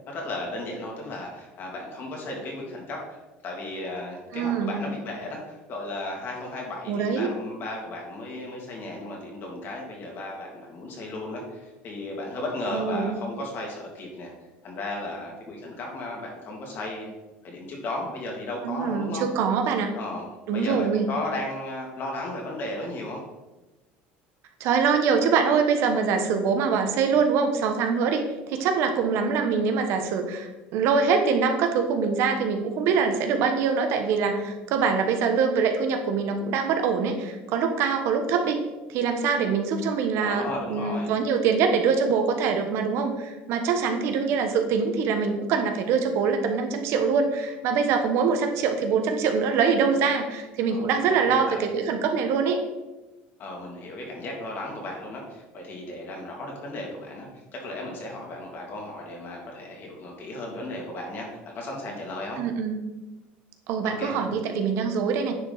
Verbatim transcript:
Nó rất là đơn giản thôi, tức là, à, bạn không có xây được kế hoạch khẩn cấp, tại vì, à, kế hoạch của bạn nó bị Ừm. bể đó. Gọi là hai không hai bảy Ồ, thì ba đấy. ba của bạn mới mới xây nhà, nhưng mà tự đùng cái bây giờ ba bạn bạn muốn xây luôn á, thì bạn hơi bất ngờ và Ồ. không có xoay sở kịp nè, thành ra là cái quỹ khẩn cấp á bạn không có xây thời điểm trước đó, bây giờ thì đâu có đâu, Ừm, đúng chưa hông? có bạn ạ. Ờ, bây Đúng giờ rồi, bạn mình có đang, a, lo lắng về vấn đề đó nhiều hông? Trời ơi, lo nhiều chứ bạn ơi. Bây giờ mà giả sử bố mà bảo xây luôn, đúng không? sáu tháng nữa đi, thì chắc là cùng lắm là mình nếu mà giả sử lôi hết tiền nong các thứ của mình ra thì mình cũng không biết là sẽ được bao nhiêu nữa. Tại vì là cơ bản là bây giờ lương với lại thu nhập của mình nó cũng đang bất ổn ấy, có lúc cao, có lúc thấp đi, thì làm sao để mình giúp cho mình là, Đó, đúng ừm, rồi. có nhiều tiền nhất để đưa cho bố có thể được mà, đúng không? Mà chắc chắn thì đương nhiên là dự tính thì là mình cũng cần là phải đưa cho bố là tầm năm trăm triệu luôn, mà bây giờ có mỗi một trăm triệu thì bốn trăm triệu nữa lấy ở đâu ra? Thì mình cũng Rồi, đang rất là tức lo về là cái quỹ khẩn cấp này luôn ấy. Ờ, mình hiểu cái cảm giác lo lắng của bạn luôn á. Vậy thì để làm rõ được cái vấn đề của bạn á, chắc có lẽ mình sẽ hỏi bạn một vài câu hỏi để mà có thể hiểu, ờ, kỹ hơn vấn đề của bạn nha. Bạn có sẵn sàng trả lời hông? Ừm, ừm. Ừ, bạn cứ OK. hỏi đi tại vì mình đang rối đây này.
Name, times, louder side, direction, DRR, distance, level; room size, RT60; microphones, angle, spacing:
voice 1, 0.1-14.3 14.6-17.1 17.4-19.2 19.9-23.2 40.2-41.1 50.7-51.8 53.4-62.4 63.8-64.1, left 1 dB, 45° left, 0 dB, 2.5 m, -35 dB
voice 2, 4.3-4.8 6.9-7.3 12.7-13.1 18.6-19.9 20.5-21.1 24.6-38.6 38.9-52.6 62.4-62.8 63.7-65.3, right 5 dB, 65° right, 5 dB, 1.1 m, -24 dB
9.7 x 4.8 x 4.0 m, 1.1 s
supercardioid pair, 120°, 5 cm